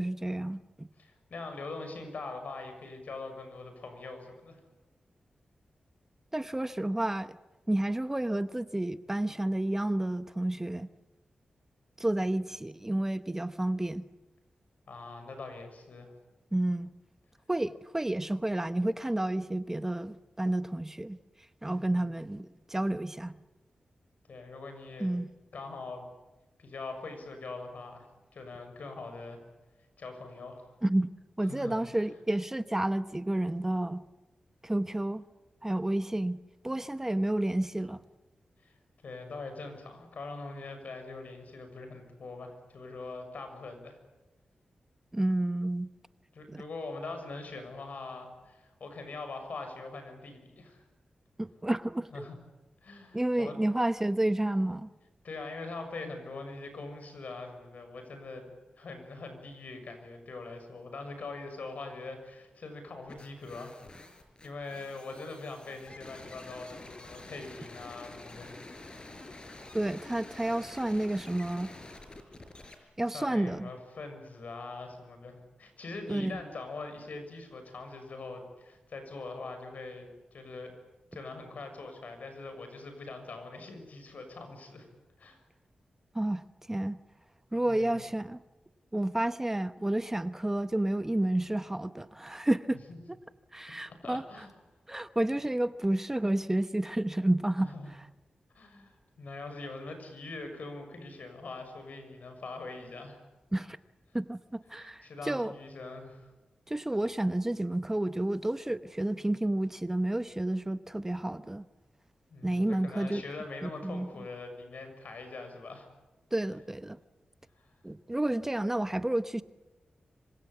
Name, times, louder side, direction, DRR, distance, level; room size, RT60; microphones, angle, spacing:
voice 1, 0.0-0.9 6.3-7.4 7.7-10.9 12.0-14.1 16.5-16.9 17.5-21.2 21.6-23.3 25.0-25.3 30.8-34.0 34.6-35.2 35.6-38.0 45.1-45.9 46.5-46.6 51.4-52.3 53.1-54.9 69.7-71.7 73.0-73.7 76.1-76.4 86.1-87.0 87.5-88.4 88.9-92.8 93.5-94.2 94.9-97.7 103.5-103.8 104.1-105.5 106.7-111.7 112.4-113.2 113.6-114.1 116.3-117.0 117.8-119.4, right 1 dB, 15° right, 12 dB, 0.9 m, -30 dB
voice 2, 1.0-4.6 14.9-16.1 21.7-22.1 24.3-25.1 25.5-26.1 26.6-28.1 28.3-29.4 30.0-30.6 31.5-32.0 38.6-38.7 39.0-44.0 46.3-50.9 52.1-52.4 52.8-53.6 55.2-64.1 64.4-68.6 73.1-80.7 81.1-84.9 85.2-85.4 87.7-88.0 92.9-93.0 94.0-94.5 97.6-97.9 98.5-103.2 104.7-106.3 112.3-115.9 117.6-117.7, left 3 dB, 70° left, 7 dB, 6.6 m, -43 dB
sound 1, 63.1-72.7, left 2 dB, 35° left, 5.0 m, -48 dB
27.0 x 25.5 x 8.4 m, 1.1 s
wide cardioid pair, 90°, 3 cm